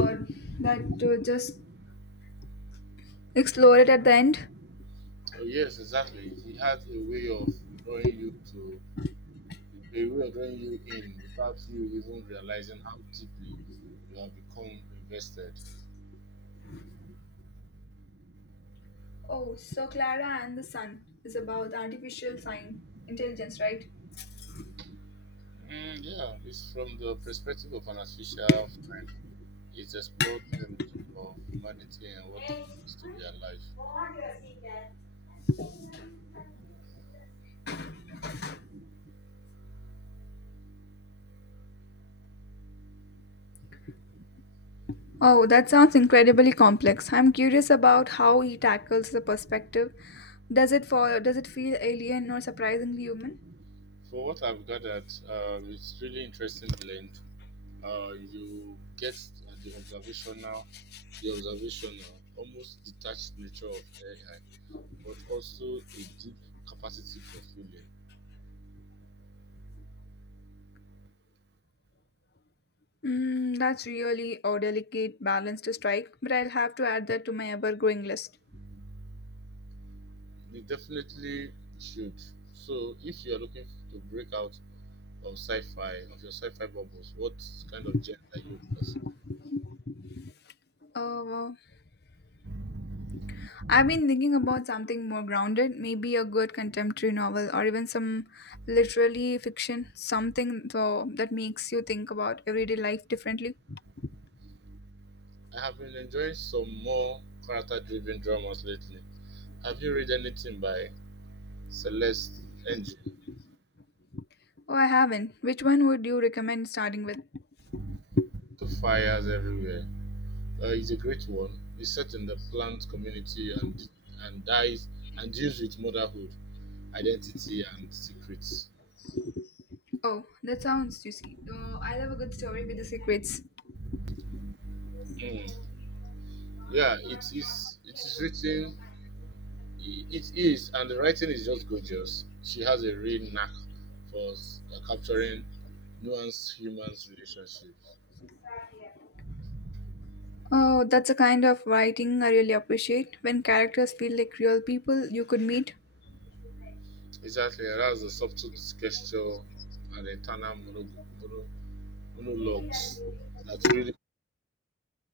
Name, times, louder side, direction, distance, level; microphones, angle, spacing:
voice 1, 0.0-1.6 3.3-4.5 9.0-9.1 13.5-13.6 16.7-16.8 19.3-22.8 23.1-23.8 24.5-24.6 28.5-28.6 30.2-31.0 31.5-31.6 32.4-32.7 33.0-33.2 33.8-34.9 35.5-36.4 37.7-38.6 45.2-53.4 61.1-61.2 64.7-64.8 73.0-78.3 87.8-88.0 88.7-90.3 90.9-91.6 93.4-103.8 114.1-114.2 114.7-117.2 117.7-117.8 118.2-118.3 123.6-123.7 129.0-129.5 130.0-133.4 134.9-135.2 137.4-137.5 138.0-138.1 148.4-148.9 150.5-155.6 162.7-163.1 163.6-163.8, left 3 dB, 55° left, 1.1 m, -26 dB
voice 2, 5.4-8.8 9.9-11.1 11.4-13.0 14.1-14.3 14.6-14.8 15.1-15.5 25.7-28.7 28.9-29.0 29.8-30.7 31.2-31.7 32.0-32.4 33.2-33.6 54.1-57.1 57.8-59.2 59.6-60.6 61.2-62.0 62.4-62.7 63.0-64.4 65.1-66.0 66.8-67.1 67.6-67.7 80.5-81.5 81.8-82.1 82.7-83.5 84.1-84.5 85.2-86.9 87.2-88.1 88.5-88.6 88.8-88.9 92.5-94.0 105.5-107.2 107.5-108.8 109.6-110.9 111.7-112.3 112.6-112.9 117.8-118.0 118.6-123.9 124.2-124.8 125.2-126.3 126.9-128.1 128.4-128.6 130.8-130.9 131.5-132.8 134.0-135.5 136.3-138.7 139.8-143.5 144.1-144.6 144.8-145.4 146.0-147.0 147.4-147.6 149.5-149.6 157.2-159.4 159.9-160.9 161.2-161.5 162.2-163.0 163.5-164.0, right 3 dB, 55° right, 1.1 m, -34 dB
head